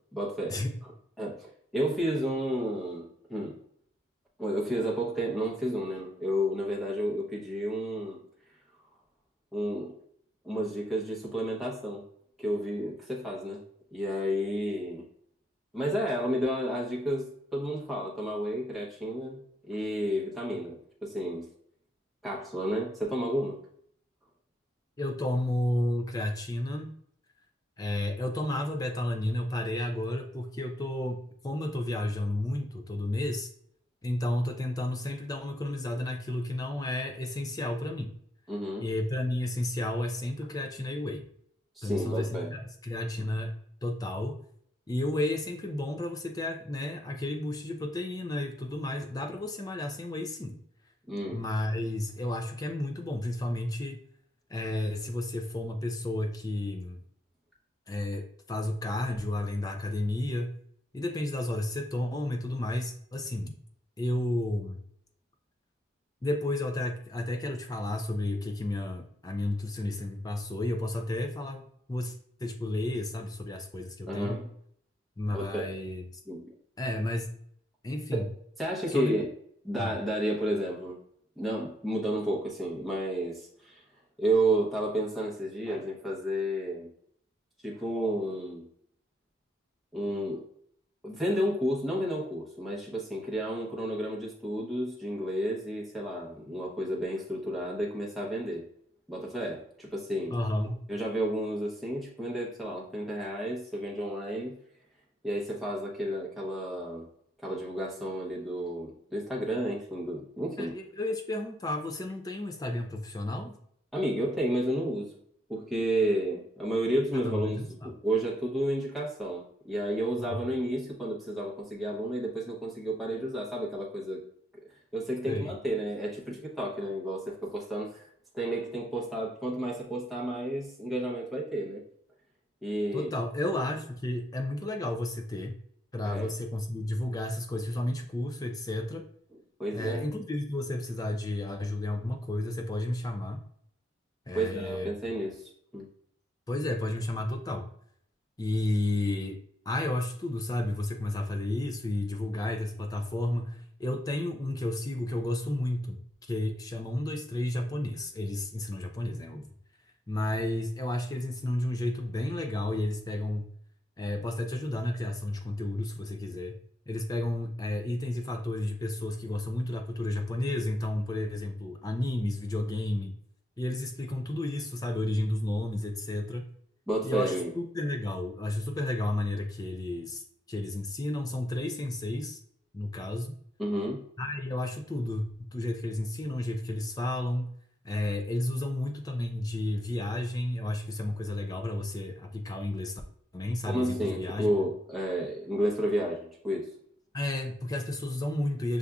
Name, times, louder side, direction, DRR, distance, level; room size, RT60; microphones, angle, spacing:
voice 1, 0.1-0.9 1.2-3.6 4.4-8.2 9.5-10.0 10.4-12.0 12.4-13.6 13.9-15.0 15.7-19.4 19.7-21.5 22.2-23.6 38.5-38.9 41.8-42.5 51.1-51.4 74.1-74.5 75.3-75.7 76.3-76.4 78.1-78.3 78.6-79.3 79.6-81.0 81.4-83.8 84.2-86.9 87.6-88.6 89.9-90.4 91.0-98.6 99.1-100.4 100.9-104.6 105.2-107.1 107.4-110.7 113.9-115.2 115.5-124.2 124.9-128.0 128.3-131.8 132.6-133.1 136.0-136.3 139.3-140.1 144.3-145.9 176.9-177.5 183.6-184.0 193.7-196.7, right 1 dB, ahead, -6 dB, 0.8 m, -31 dB
voice 2, 25.0-26.9 27.8-33.5 34.0-38.2 38.8-41.2 41.8-44.4 44.9-50.6 51.3-54.0 54.5-57.0 57.9-60.6 60.9-63.5 64.0-64.8 66.2-72.2 72.4-74.4 75.2-76.1 76.8-77.4 77.8-78.3 78.9-79.1 79.8-80.0 100.3-100.8 110.6-113.6 117.1-117.9 120.2-120.4 125.3-125.5 132.9-135.5 135.9-139.1 139.7-143.4 144.3-144.9 146.5-147.7 148.4-149.4 149.7-159.5 160.1-163.5 164.0-166.6 166.9-173.1 173.6-176.5 177.0-182.4 182.7-183.4 184.2-187.5 187.8-193.0 193.3-194.5 197.1-198.8, left 1 dB, 20° left, 5 dB, 0.4 m, -32 dB
6.7 x 2.5 x 2.3 m, 0.67 s
head